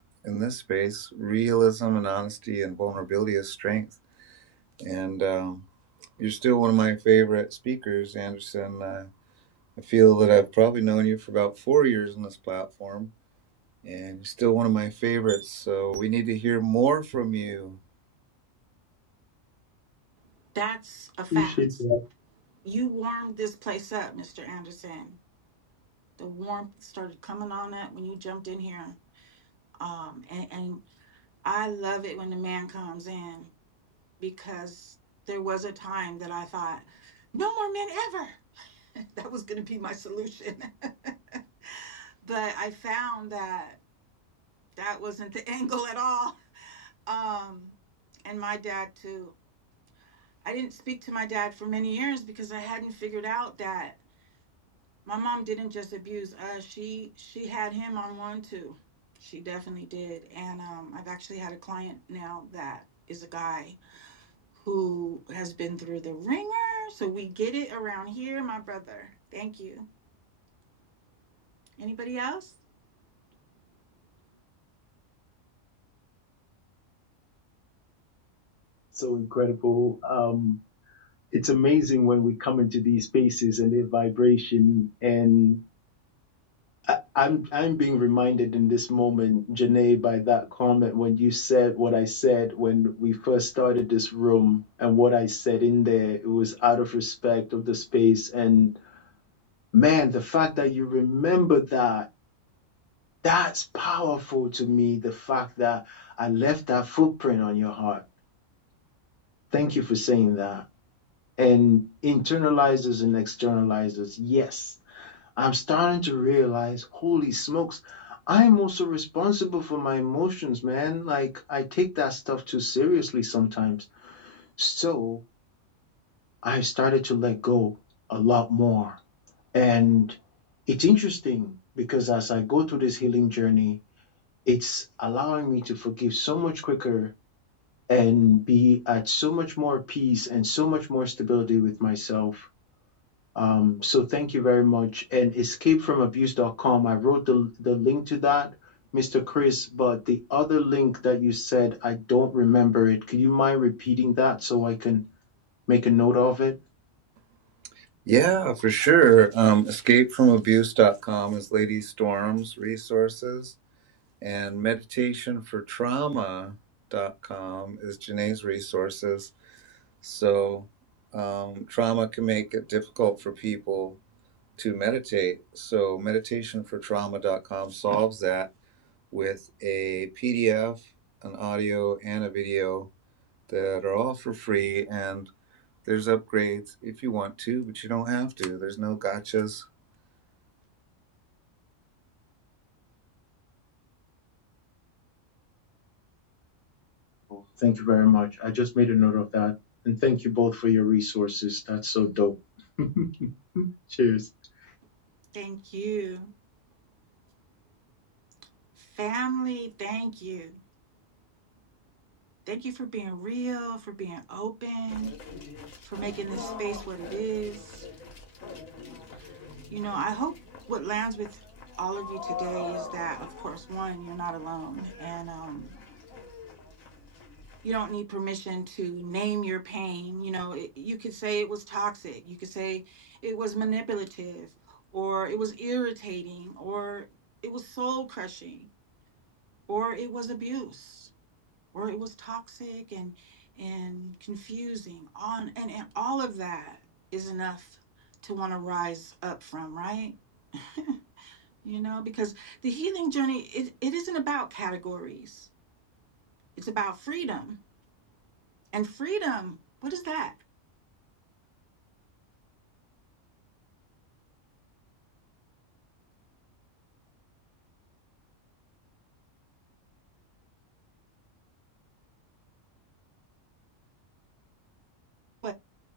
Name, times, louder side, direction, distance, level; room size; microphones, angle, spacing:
voice 1, 0.2-3.9 4.3-4.4 4.8-5.6 6.2-9.1 9.9-13.1 13.8-17.8 157.8-163.5 164.2-166.5 166.9-169.3 170.0-170.6 171.1-173.9 174.6-178.5 179.1-180.7 181.2-182.8 183.5-185.2 185.9-189.7, right 9 dB, 80° right, 1.0 m, -25 dB
voice 2, 20.5-21.6 22.6-25.2 26.2-29.4 29.8-30.8 31.1-31.2 31.4-33.5 34.2-34.9 35.3-43.8 44.8-47.7 48.2-49.3 50.4-53.9 55.1-58.8 59.2-64.3 64.7-69.9 71.8-72.5 205.3-206.3 208.8-210.6 212.5-215.2 215.8-217.9 219.1-219.3 219.7-220.4 220.7-221.4 221.8-225.7 227.6-237.1 237.4-238.7 239.7-241.1 241.7-246.8 247.1-247.8 248.2-250.2 250.5-255.5 256.6-257.6 258.7-260.3 275.4-275.5, right 5 dB, 55° right, 0.6 m, -33 dB
voice 3, 21.3-22.0 78.9-80.6 81.3-85.6 86.9-98.7 99.7-102.0 103.2-108.0 109.5-110.6 111.4-125.2 126.4-127.7 128.1-129.0 129.5-130.2 130.7-133.8 134.5-137.1 137.9-142.5 143.4-148.5 148.9-155.0 155.7-156.5 197.3-199.5 199.8-202.3 202.8-203.1 203.5-203.7 204.0-204.3, left 6 dB, 55° left, 0.7 m, -23 dB
sound 1, 214.9-227.9, left 5 dB, 85° left, 1.3 m, -42 dB
2.7 x 2.4 x 3.1 m
omnidirectional pair, 1.4 m